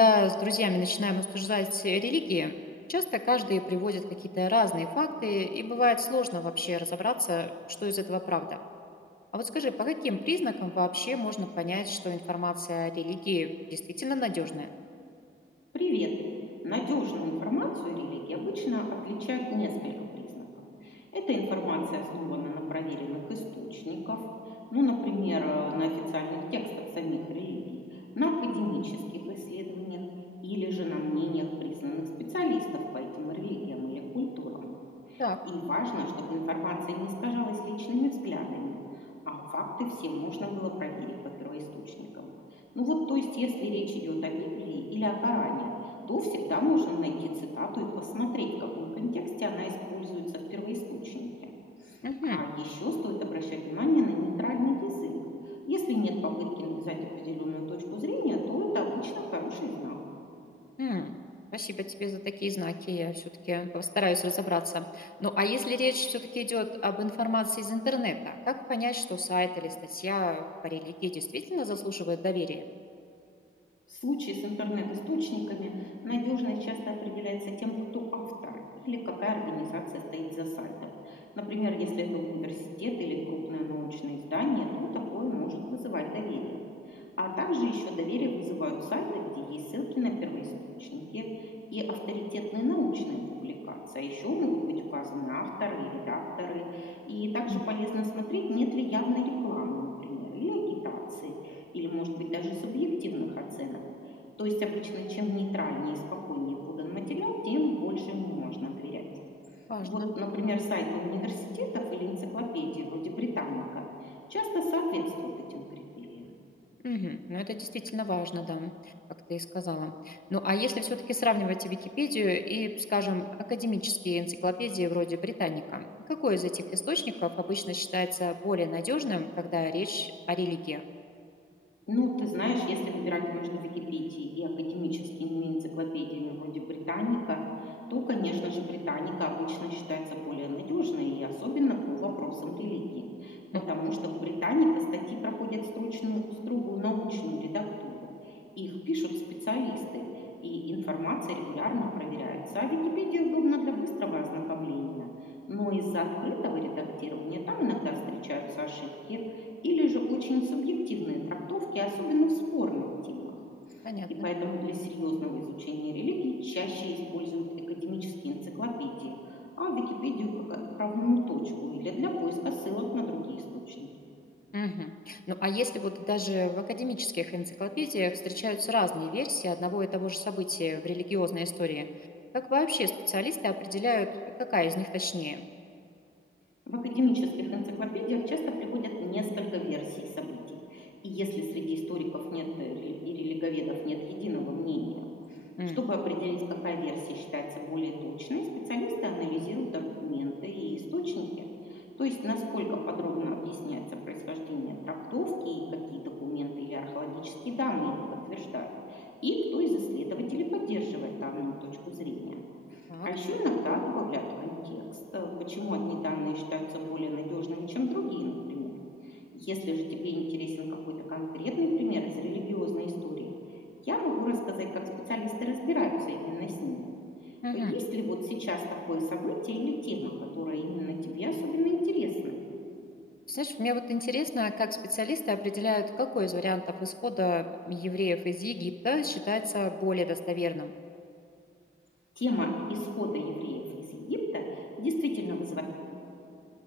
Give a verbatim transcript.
Когда с друзьями начинаем обсуждать религии, часто каждый приводит какие-то разные факты, и бывает сложно вообще разобраться, что из этого правда. А вот скажи, по каким признакам вообще можно понять, что информация о религии действительно надежная? Привет! Надежную информацию о религии обычно отличают несколько признаков. Эта информация основана на проверенных источниках, ну, например, э, на официальных текстах самих религий, на академических исследованиях или же на мнениях признанных специалистов по этим религиям или культурам. Так. И важно, чтобы информация не искажалась личными взглядами, а факты все можно было проверить по первоисточникам. Ну вот, то есть, если речь идет о Библии или о Коране, то всегда можно найти цитату и посмотреть, в каком контексте она используется в первоисточнике. Мгм. А еще стоит обращать внимание на нейтральный язык. Если нет попытки навязать определенную точку зрения, то это обычно хороший знак. М, Спасибо тебе за такие знаки, я все-таки постараюсь разобраться. Ну а если речь все-таки идет об информации из интернета, как понять, что сайт или статья по религии действительно заслуживает доверия? В случае с интернет-источниками надежность часто определяется тем, кто автор или какая организация стоит за сайтом. Например, если это университет или крупное научное издание, то такое может вызывать доверие. А также еще доверие вызывают сайты, где есть ссылки на первоисточники и авторитетные научные публикации. А еще могут быть указаны авторы и редакторы. И также полезно смотреть, нет ли явной рекламы, например, или агитации, или, может быть, даже субъективных оценок. То есть обычно чем нейтральнее и спокойнее подан материал, тем больше ему можно доверять. Важно. Вот, например, сайты университетов или энциклопедии вроде Британика часто соответствуют этим критериям. Мгм. Ну, это действительно важно, да, как ты и сказала. Ну, а если все-таки сравнивать Википедию и, скажем, академические энциклопедии вроде Британика, какой из этих источников обычно считается более надежным, когда речь о религии? Ну, ты знаешь, если выбирать между Википедией и академическими энциклопедиями вроде Британика, то, конечно же, Британика обычно считается более надежной, и особенно по вопросам религии. Потому что в Британика статьи проходят строчную, строгую научную редактуру. Их пишут специалисты, и информация регулярно проверяется. А Википедия удобна для быстрого ознакомления. Но из-за открытого редактирования там иногда встречаются ошибки или же очень субъективные трактовки, особенно в спорных темах. И Понятно. поэтому для серьезного изучения религии чаще используют академические энциклопедии, а Википедию как отправную точку или для поиска ссылок на другие источники. Мгм. Ну, а если вот даже в академических энциклопедиях встречаются разные версии одного и того же события в религиозной истории, как вообще специалисты определяют, какая из них точнее? В академических энциклопедиях часто приводят несколько версий событий. И если среди историков нет э, рели- и религоведов нет единого мнения, М, чтобы определить, какая версия считается более точной, специалисты анализируют документы и источники, то есть насколько подробно объясняется происхождение трактовки и какие документы или археологические данные это подтверждают, и кто из исследователей поддерживает данную точку зрения. А Так. еще иногда добавляют контекст, э, почему одни данные считаются более надежными, чем другие, например. Если же тебе интересен какой-то конкретный пример из религиозной истории, я могу рассказать, как специалисты разбираются именно с ним. Э, Мгм. Есть ли вот сейчас такое событие или тема, которая именно тебе особенно интересна? Знаешь, мне вот интересно, как специалисты определяют, какой из вариантов исхода евреев из Египта считается более достоверным. Тема исхода евреев из Египта действительно вызывает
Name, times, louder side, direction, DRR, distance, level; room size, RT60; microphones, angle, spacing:
voice 1, 0.0-2.5 2.9-7.5 7.8-8.6 9.3-14.7 35.2-35.4 52.0-52.4 60.8-61.2 61.5-72.6 97.5-97.6 109.7-110.1 116.8-118.9 119.3-130.8 143.5-143.6 163.8-164.3 174.5-181.9 182.3-184.1 184.4-185.5 195.6-195.8 212.9-213.1 227.4-227.8 233.3-240.7, left 3 dB, 45° left, 8 dB, 1.0 m, -30 dB
voice 2, 15.7-16.1 16.6-20.5 20.8-24.2 24.7-26.7 27.0-29.0 29.3-30.0 30.4-34.7 35.1-42.3 42.8-45.7 46.1-50.2 50.5-51.5 52.3-55.1 55.4-60.0 73.9-86.6 86.9-104.1 104.4-109.0 109.8-116.3 131.9-155.1 155.5-163.3 164.2-173.9 186.7-195.1 195.8-201.3 201.7-212.4 212.7-212.8 213.1-214.8 215.1-218.8 219.1-223.3 223.8-226.9 227.5-232.4 242.2-243.6 243.9-245.6, left 2 dB, 60° left, 0 dB, 3.8 m, -32 dB
26.5 x 20.0 x 8.1 m, 2.5 s
wide cardioid pair, 85°, 21 cm